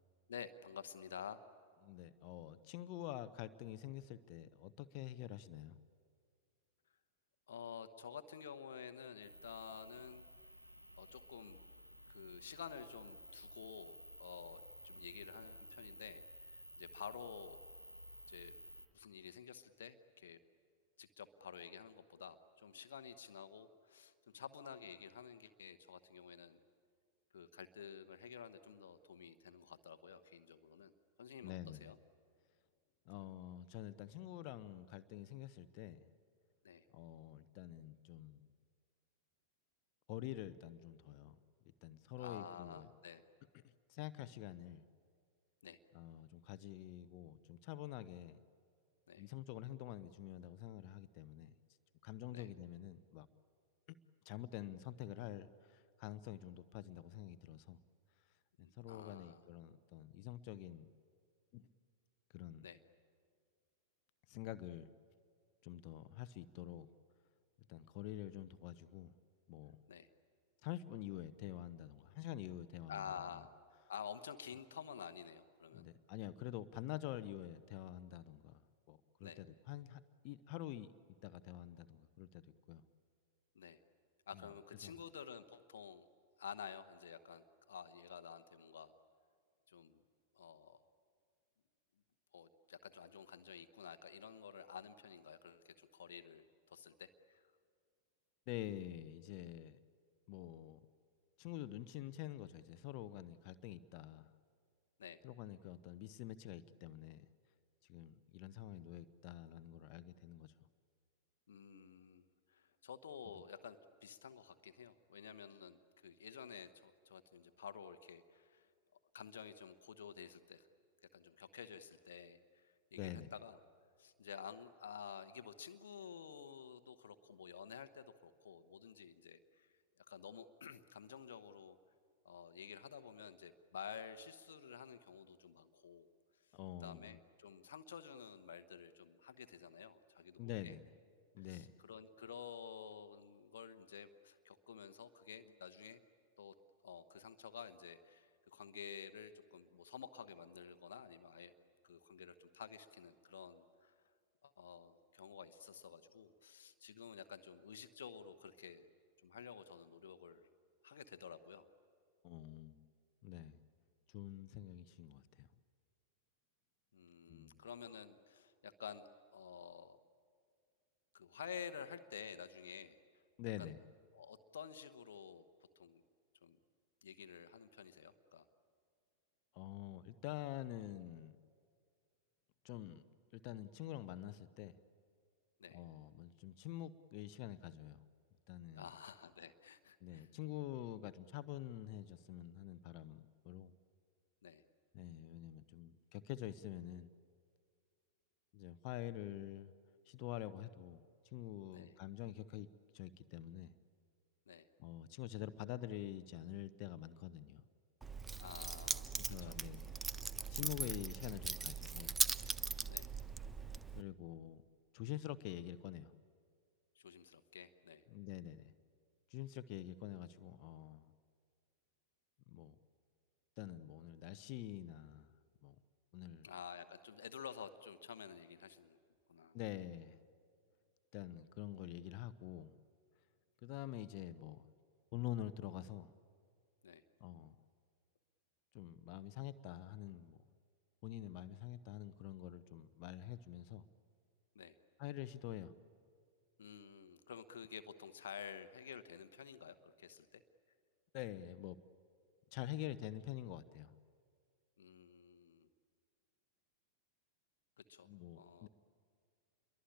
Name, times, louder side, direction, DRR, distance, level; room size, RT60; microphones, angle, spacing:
voice 1, 0.3-1.4 7.5-10.3 11.0-11.6 12.1-17.6 18.3-18.5 18.9-20.4 21.0-26.6 27.3-30.9 31.2-32.0 36.6-36.8 42.2-43.2 45.6-45.8 49.1-49.3 52.3-52.5 58.6-59.4 62.6-62.8 69.9-70.1 72.9-75.8 79.2-79.4 83.5-83.8 84.3-86.1 86.4-88.9 89.7-90.0 90.3-90.8 92.3-97.5 105.0-105.2 111.5-118.7 119.1-120.7 121.1-123.6 124.0-131.8 132.2-136.1 136.8-140.7 141.4-146.0 146.4-146.5 146.8-151.5 151.8-153.9 154.4-158.9 159.2-160.5 160.8-161.7 166.9-170.0 171.1-173.0 173.6-173.7 174.1-175.4 175.7-176.0 176.4-176.6 177.0-178.5 185.6-185.8 188.7-190.3 194.4-194.6 201.7-201.9 204.5-204.7 208.4-209.6 212.9-213.1 216.9-218.0 226.4-229.0 229.3-229.6 236.8-237.0 244.5-244.8 246.6-250.4 254.8-255.7 257.8-258.1 258.4-258.7, left 8 dB, 65° left, 11 dB, 1.0 m, -51 dB
voice 2, 1.8-5.8 31.4-31.9 33.1-36.0 36.9-38.5 40.1-41.4 41.8-42.9 43.9-44.8 45.9-48.4 49.2-51.5 52.0-53.3 54.3-57.8 58.8-60.9 61.5-61.7 62.3-62.7 64.3-64.9 65.6-66.9 67.7-69.1 69.5-69.8 70.6-73.0 75.7-78.6 78.9-80.9 81.2-82.8 84.3-84.5 84.8-84.9 98.5-99.8 100.3-100.8 101.4-104.3 105.2-107.3 107.9-110.5 123.0-123.3 136.5-137.2 140.4-140.8 141.3-141.7 162.2-162.8 163.2-163.6 164.1-165.5 167.3-167.5 173.4-173.8 179.5-181.3 182.6-183.0 183.3-184.8 185.7-188.0 188.5-188.9 190.0-193.7 194.9-197.1 198.5-199.7 200.1-201.0 201.3-202.7 202.9-203.7 204.8-207.6 209.2-209.9 210.5-212.1 214.0-214.6 214.9-216.1 218.1-218.7 219.3-221.1 222.5-222.8 223.6-225.3 225.6-225.8 226.1-226.5 229.5-230.2 231.1-232.7 233.6-234.7 235.1-236.1 237.2-237.6 238.7-240.4 241.0-243.9 245.0-245.7 251.1-251.8 252.5-254.0 258.0-258.7, left 14 dB, 45° left, 15 dB, 0.8 m, -47 dB
sound 1, 9.2-18.9, equal, 90° right, 1.1 m, -55 dB
Keys jangling, 208.0-214.0, right 4 dB, 10° right, 0.7 m, -40 dB
28.5 x 22.5 x 8.7 m, 2.1 s
figure-of-eight pair, 95°, 0 cm